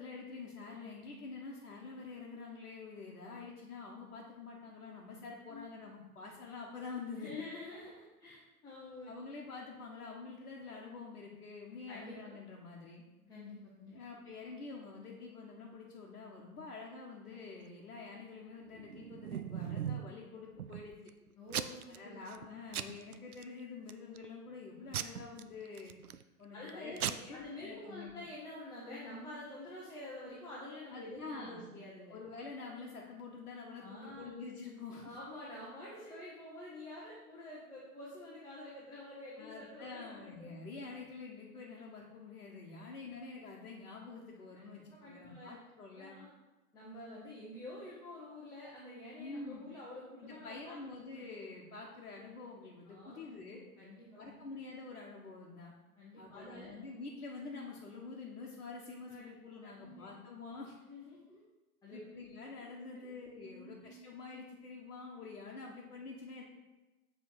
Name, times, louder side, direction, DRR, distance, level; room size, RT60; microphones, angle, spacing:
voice 1, 0.0-7.3 9.1-13.0 13.9-21.1 21.9-26.0 26.4-28.1 30.9-31.7 32.1-35.2 39.4-46.2 49.2-49.6 50.2-53.6 54.2-55.7 56.2-60.8 61.9-66.4, left 4 dB, 60° left, -4 dB, 1.2 m, -47 dB
voice 2, 7.2-9.1 11.9-12.4 13.2-14.0 21.4-22.1 26.5-27.0 27.3-32.2 33.8-34.4 35.0-40.5 44.5-45.6 45.9-46.3 46.7-50.8 51.1-51.2 52.9-53.3 53.8-54.4 56.0-56.7 59.1-59.2 59.6-60.1 60.9-61.4 61.8-62.0 62.9-63.1 63.4-64.0, left 1 dB, 10° left, -7 dB, 1.1 m, -48 dB
Packing tape duct tape / Tearing, 18.7-20.1 20.6-21.1 21.5-22.0 22.3-22.5 22.7-23.4 23.9-24.3 24.9-26.2 26.7-26.8 27.0-27.1, right 10 dB, 70° right, 0.5 m, -38 dB
7.2 x 3.5 x 6.1 m, 1.1 s
figure-of-eight pair, 110°, 46 cm